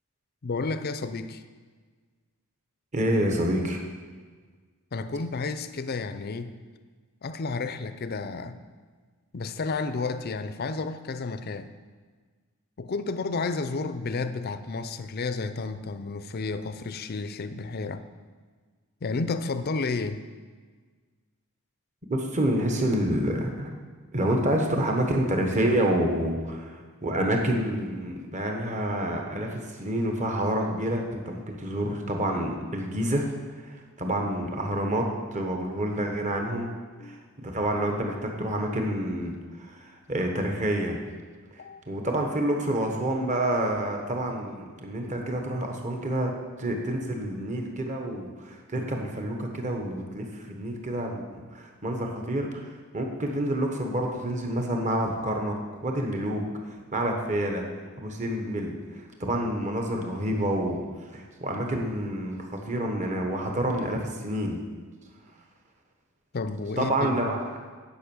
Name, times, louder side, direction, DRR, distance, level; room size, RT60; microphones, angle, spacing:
voice 1, 0.4-1.4 4.9-6.6 7.2-8.6 9.3-11.7 12.8-18.0 19.0-20.2 35.4-35.5 36.9-37.2 41.6-41.8 66.3-67.2, left 3 dB, 45° left, 11 dB, 0.5 m, -31 dB
voice 2, 2.9-3.8 22.1-23.7 24.1-33.2 33.6-36.7 37.0-41.0 41.5-46.3 46.6-55.5 55.8-57.6 58.0-60.8 61.1-64.6 66.8-67.4, right 1 dB, 35° right, 2 dB, 1.2 m, -28 dB
10.0 x 5.4 x 7.0 m, 1.5 s
head